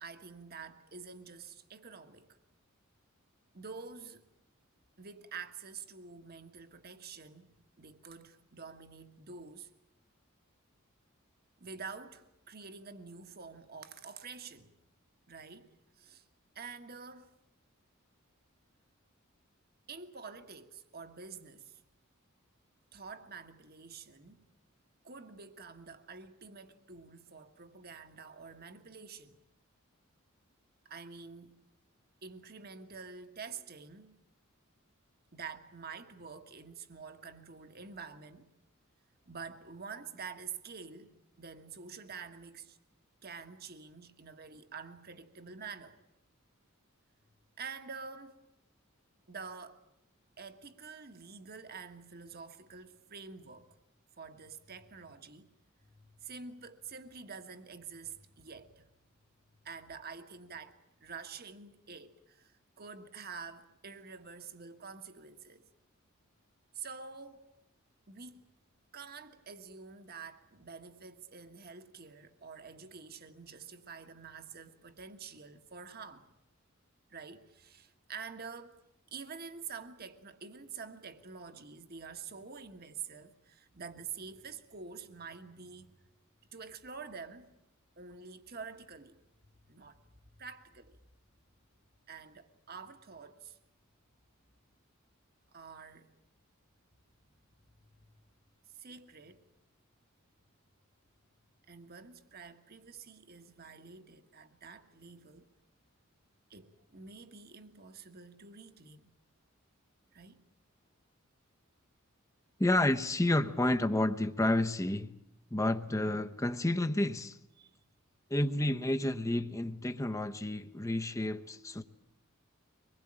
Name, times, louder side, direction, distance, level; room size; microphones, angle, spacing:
voice 1, 0.0-2.4 3.5-4.2 5.0-7.5 7.8-9.7 11.6-14.7 15.3-15.7 16.0-16.2 16.5-17.3 19.9-21.8 22.9-24.4 25.0-29.4 30.8-31.5 32.2-34.1 35.3-38.5 39.3-42.8 43.2-46.0 47.6-48.4 49.3-49.8 50.4-53.8 54.2-55.5 55.8-58.8 59.6-65.6 66.7-67.5 68.1-68.4 68.9-76.3 77.1-78.8 79.1-85.9 86.5-87.5 88.0-89.2 89.7-90.0 90.4-91.0 92.1-93.6 95.5-96.1 98.7-99.4 101.7-105.5 106.5-109.1 110.1-110.4 117.6-117.7, right 5 dB, 45° right, 1.6 m, -47 dB
voice 2, 112.6-115.1 115.5-117.4 118.3-121.8, left 1 dB, 15° left, 0.9 m, -30 dB
24.0 x 21.0 x 8.9 m
head